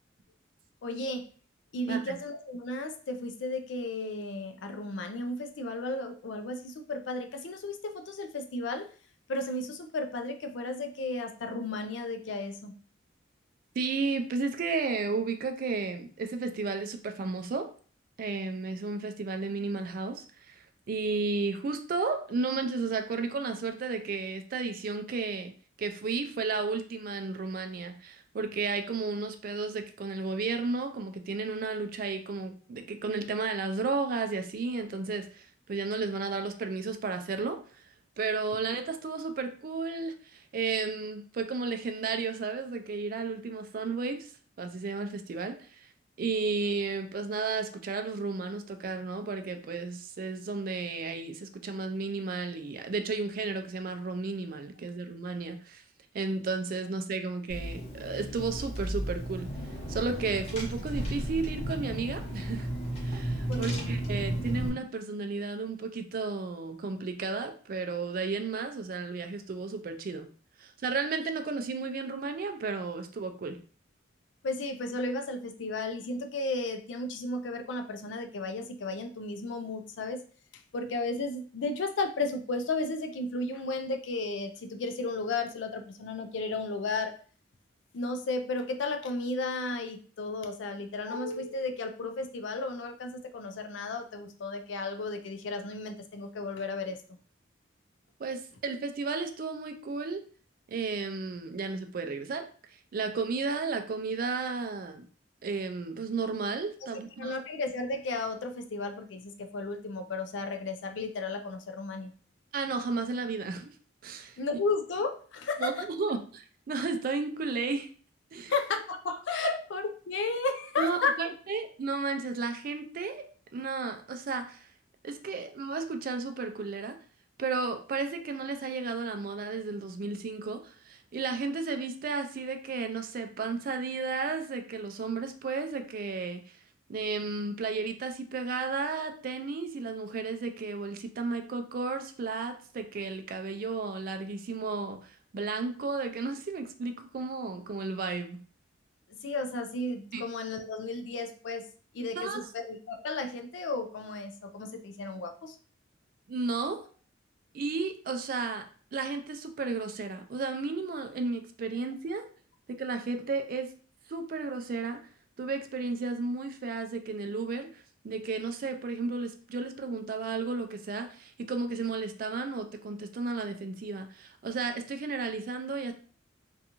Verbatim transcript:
Oye, y vi que Mande. hace unas semanas te fuiste de que a Rumania, a un festival o algo o algo así superpadre. Casi no subiste fotos del festival, pero se me hizo superpadre que fueras de que hasta Rumania, de que a eso. Sí, pues es que ubica que ese festival es súper famoso. em, es un festival de Minimal House. Y justo, no manches, o sea, corrí con la suerte de que esta edición que, que fui fue la última en Rumania. Porque hay como unos pedos de que con el gobierno, como que tienen una lucha ahí como de que con el tema de las drogas y así. Entonces, pues ya no les van a dar los permisos para hacerlo. Pero la neta estuvo súper cool. Em, fue como legendario, ¿sabes? De que ir al último Sunwaves, así se llama el festival. Y pues nada, escuchar a los rumanos tocar, ¿no? Porque pues es donde ahí se escucha más minimal y de hecho hay un género que se llama rominimal, que es de Rumania. Entonces, no sé, como que eh, estuvo súper, súper cool. Solo que fue un poco difícil ir con mi amiga ¿Por qué? porque eh, tiene una personalidad un poquito complicada, pero de ahí en más, o sea, el viaje estuvo súper chido. O sea, realmente no conocí muy bien Rumania, pero estuvo cool. Pues sí, pues solo ibas al festival y siento que tiene muchísimo que ver con la persona de que vayas y que vaya en tu mismo mood, ¿sabes? Porque a veces, de hecho hasta el presupuesto a veces de que influye un buen de que si tú quieres ir a un lugar, si la otra persona no quiere ir a un lugar, no sé, pero ¿qué tal la comida y todo? O sea, literal nomás fuiste de que al puro festival o no alcanzaste a conocer nada o te gustó de que algo de que dijeras, no inventes, tengo que volver a ver esto. Pues el festival estuvo muy cool. em, ya no se puede regresar. La comida, la comida, em, pues normal, O sea, tampoco. pero no regresar de que a otro festival porque dices que fue el último, pero o sea, regresar literal a conocer Rumania. Ah, no, jamás en la vida. ¿No te gustó? No, no, está bien culé. ¿Por qué? No, aparte, no manches, la gente, no, o sea, es que me voy a escuchar súper culera, pero parece que no les ha llegado la moda desde el dos mil cinco y la gente se viste así de que, no sé, panzadidas, de que los hombres pues, de que em, playerita así pegada, tenis y las mujeres de que bolsita Michael Kors, flats, de que el cabello larguísimo blanco, de que no sé si me explico como, como el vibe. Sí, o sea, sí, como en el dos mil diez, pues, y de que súper guapa la gente o cómo es, o cómo se te hicieron guapos. No, y, o sea, la gente es súper grosera. O sea, mínimo en mi experiencia de que la gente es súper grosera. Tuve experiencias muy feas de que en el Uber, de que, no sé, por ejemplo, les, yo les preguntaba algo, lo que sea, y como que se molestaban o te contestan a la defensiva. O sea, estoy generalizando, ya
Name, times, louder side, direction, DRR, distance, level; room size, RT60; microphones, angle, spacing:
voice 1, 0.8-1.3 1.7-8.9 9.3-12.7 63.5-63.9 74.4-80.2 80.7-87.1 87.9-97.0 107.2-112.1 114.4-115.7 118.5-121.2 149.2-151.7 151.9-155.6, left 3 dB, 70° left, 7 dB, 0.4 m, -34 dB
voice 2, 13.8-17.7 18.2-37.9 38.2-44.3 44.6-45.9 46.2-55.8 56.1-62.7 63.0-70.3 70.6-73.6 98.2-100.2 100.7-105.1 105.4-107.3 112.5-113.7 114.0-114.4 115.6-117.9 118.3-118.5 120.8-123.2 123.5-124.7 125.0-127.0 127.4-136.6 136.9-148.4 150.1-150.2 152.1-152.4 156.3-156.8 157.5-162.3 162.7-163.8 164.1-165.0 165.4-175.9, right 4 dB, 50° right, 7 dB, 0.3 m, -33 dB
Car / Engine, 57.5-64.7, right 1 dB, 35° left, 0.7 m, -34 dB
2.5 x 2.3 x 2.8 m, 0.42 s
head